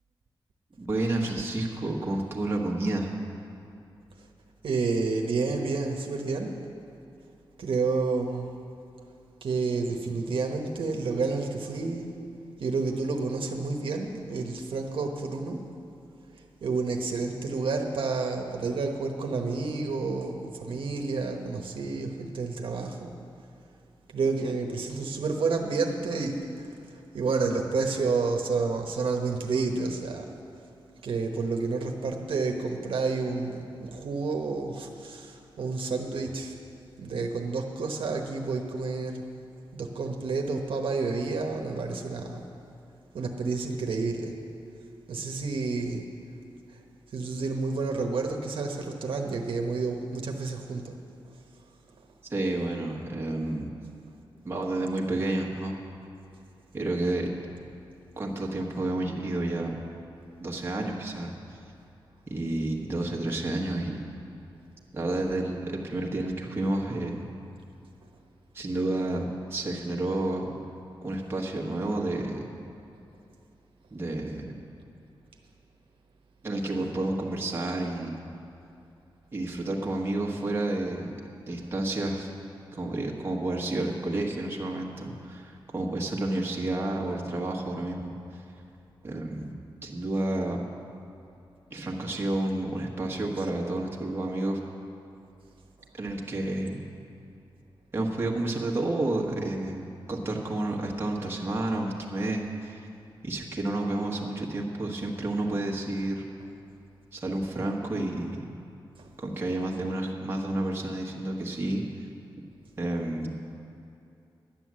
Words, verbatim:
Buena, Francisco, ¿cómo estuvo la comida? Eh, bien, bien, súper bien. Creo que definitivamente el local al que fui, yo creo que tú lo conoces muy bien, el Franco dos por uno. Es un excelente lugar pa- para ir a comer con amigos, familia, conocidos, gente del trabajo. Creo que presenta un súper buen ambiente y, y bueno, los precios son, son algo increíble, o sea, que por lo que en otras partes compráis un, un jugo o un sándwich de- con dos cosas, aquí podéis comer dos completos, papas y bebida, me parece una, una experiencia increíble. No sé si, si tú tienes muy buenos recuerdos quizás de ese restaurante, ya que hemos ido muchas veces juntos. Sí, bueno, em, vamos desde muy pequeños, ¿no? Creo que ¿cuánto tiempo hemos ido ya? Doce años quizás, y doce trece años, y la verdad desde el, el primer día en el que fuimos, eh, sin duda se generó un espacio nuevo de, de, en el que podemos conversar y, y disfrutar como amigos fuera de, de instancias como, que- como puede haber sido el colegio en ese momento, como puede ser la universidad o el trabajo ahora mismo. Em, sin duda, el Franco ha sido un, un espacio para todo nuestro grupo de amigos en el que hemos podido conversar de todo, eh, contar cómo ha estado nuestra semana o nuestro mes, y si es que no nos vemos hace mucho tiempo, siempre uno puede decir, sale un Franco y con que haya más de una, más de una persona diciendo que sí. em,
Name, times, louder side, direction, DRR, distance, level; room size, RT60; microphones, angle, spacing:
voice 1, 0.8-3.1 52.3-53.7 54.4-55.8 56.7-57.3 58.2-59.8 60.4-61.6 62.3-64.0 64.9-67.3 68.5-70.6 71.0-72.5 73.9-74.5 76.4-78.2 79.3-81.2 81.5-82.3 82.7-88.4 89.0-90.7 91.7-94.6 95.9-96.8 97.9-102.9 103.2-106.2 107.1-108.5 109.2-112.1 112.8-113.3, right 2 dB, 25° right, -1 dB, 1.3 m, -30 dB
voice 2, 4.6-6.6 7.6-8.5 9.4-12.1 12.6-15.7 16.6-23.1 24.1-26.7 27.1-30.3 31.0-36.5 37.0-39.2 39.7-42.4 43.1-44.3 45.1-46.1 47.1-51.0 109.0-109.1, right 4 dB, 75° right, 2 dB, 1.0 m, -30 dB
10.5 x 9.9 x 7.5 m, 2.7 s
wide cardioid pair, 160°, 9 cm